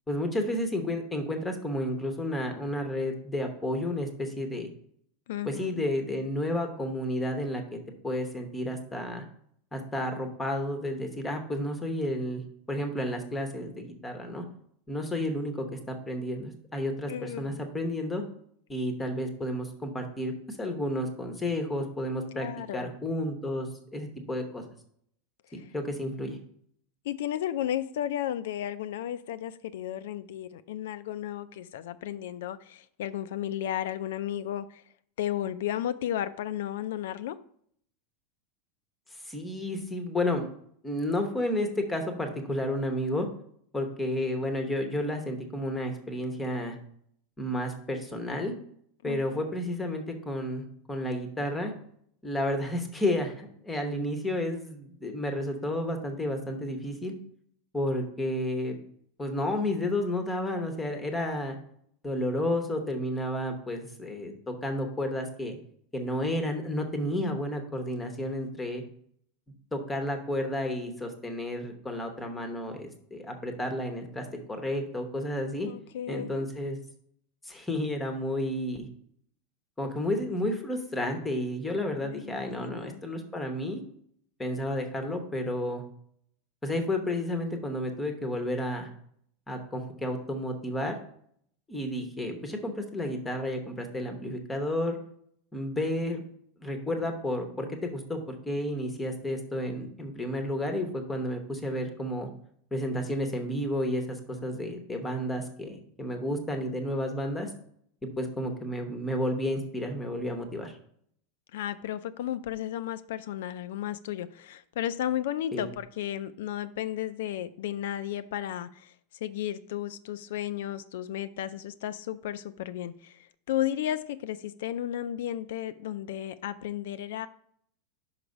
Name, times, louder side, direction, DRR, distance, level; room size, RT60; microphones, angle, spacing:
voice 1, 0.1-4.7 5.4-9.2 9.7-14.4 14.9-18.2 18.7-22.5 22.7-24.6 25.5-26.4 39.2-40.5 40.8-43.3 43.7-46.8 47.4-48.5 49.0-51.7 52.2-57.1 57.7-58.8 59.2-61.6 62.0-65.6 65.9-68.8 69.7-75.7 76.1-76.8 77.4-78.9 79.8-83.8 84.4-85.8 86.6-88.9 89.5-91.0 91.7-95.0 95.5-96.3 96.6-102.3 102.7-107.5 108.2-110.8 115.5-115.6, left 1 dB, 10° left, 5 dB, 0.8 m, -31 dB
voice 2, 5.3-5.8 17.1-17.6 22.3-23.0 25.5-25.7 27.1-34.8 35.2-37.4 49.0-49.6 75.7-76.5 82.0-83.0 111.5-118.9 119.2-127.3, left 11 dB, 75° left, 13 dB, 0.4 m, -34 dB
5.8 x 4.7 x 5.2 m, 0.64 s
supercardioid pair, 170°, 0 cm